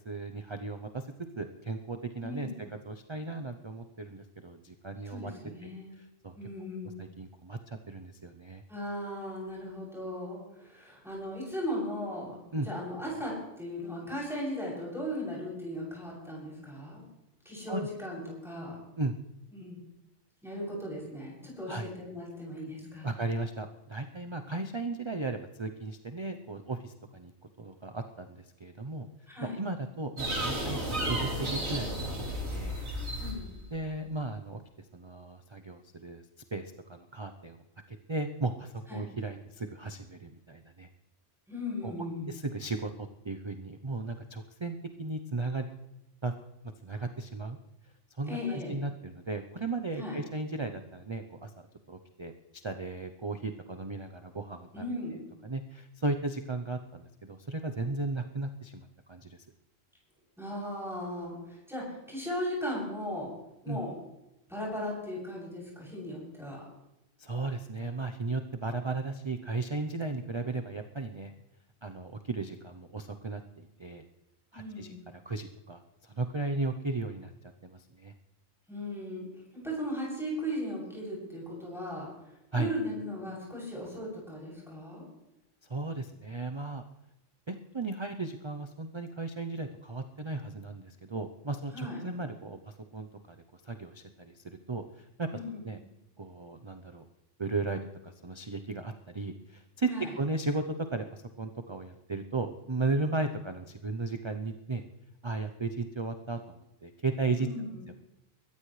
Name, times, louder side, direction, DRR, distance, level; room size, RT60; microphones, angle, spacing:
voice 1, 0.0-1.1 1.4-2.5 2.8-5.3 5.6-5.7 6.0-6.3 7.0-8.6 12.5-12.7 17.7-17.9 19.0-19.2 21.7-21.9 23.0-27.3 27.6-29.1 29.4-32.0 32.5-32.8 33.7-36.2 36.5-37.6 37.9-40.9 41.8-41.9 42.3-45.7 46.2-46.3 46.8-47.6 48.2-51.5 51.9-54.8 55.4-59.4 63.7-63.8 67.2-71.3 71.8-74.0 74.5-77.3 77.6-78.1 82.5-82.7 85.6-86.8 87.5-95.8 96.2-97.0 97.4-104.8 105.2-107.5, right 3 dB, 30° right, 6 dB, 0.6 m, -35 dB
voice 2, 2.2-2.6 5.1-6.0 6.4-7.0 8.7-12.4 12.6-17.0 17.4-18.8 19.5-19.8 20.4-23.1 29.3-29.6 33.2-33.5 38.9-39.1 41.5-42.4 48.3-48.8 49.9-50.2 54.7-55.2 60.4-63.3 63.6-63.9 64.5-66.6 74.5-75.0 78.7-79.3 79.5-82.1 82.5-85.0 91.7-92.0 95.3-95.7 99.8-100.1 107.4-107.8, left 1 dB, ahead, -6 dB, 7.4 m, -37 dB
sound 1, 30.2-33.7, equal, 90° right, 4.5 m, -33 dB
22.0 x 15.0 x 3.3 m, 0.92 s
omnidirectional pair, 1.4 m